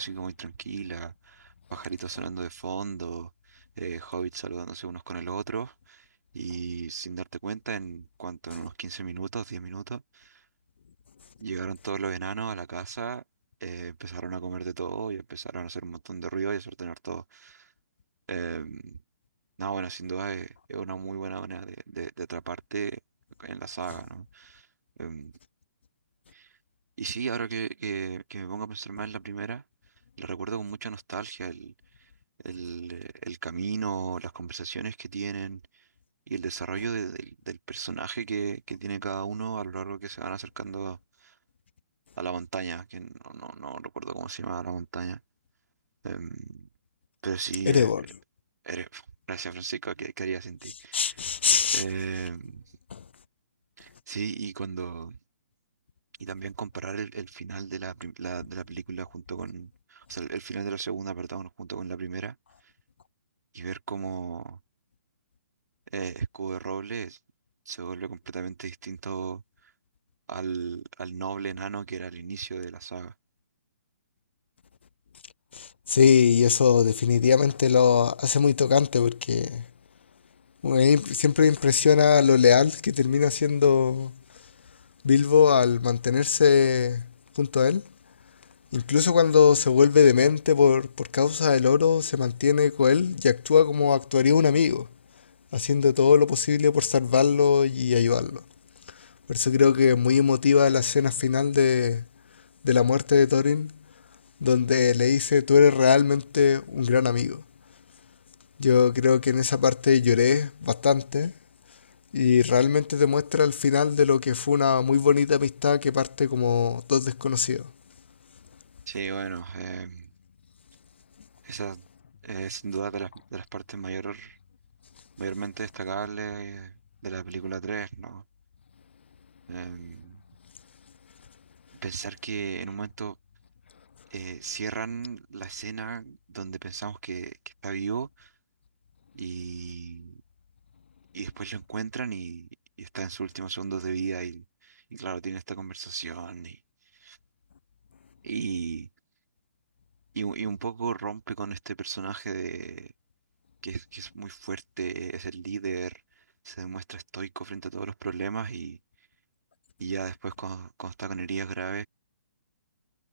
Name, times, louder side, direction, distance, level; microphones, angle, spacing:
voice 1, 0.0-6.0 6.3-10.4 11.4-13.2 13.6-17.7 18.3-19.0 19.6-23.0 23.4-24.7 25.0-25.3 26.3-26.5 27.0-29.6 30.2-31.7 32.4-35.6 36.3-41.0 42.2-45.2 46.0-46.7 47.2-47.9 48.6-49.0 49.3-51.2 51.7-52.6 53.8-55.2 56.2-62.4 63.5-64.6 65.9-67.2 67.7-69.4 70.3-73.1 118.9-120.1 121.4-121.8 122.2-124.4 125.2-126.7 127.0-128.2 129.5-130.2 131.8-133.2 134.1-137.4 137.6-138.3 139.1-140.2 141.1-142.5 142.8-146.6 147.0-147.2 148.2-148.9 150.1-152.9 153.6-156.0 156.4-158.8 159.8-161.9, right 6 dB, 70° right, 3.1 m, -35 dB
voice 2, 47.6-48.1 50.9-51.9 75.5-79.7 80.6-84.1 85.0-87.1 87.4-87.8 88.7-94.9 95.5-98.4 99.3-102.0 102.6-103.7 104.4-107.4 108.6-111.3 112.1-117.7, left 7 dB, 40° left, 0.4 m, -21 dB
hypercardioid pair, 180°, 10 cm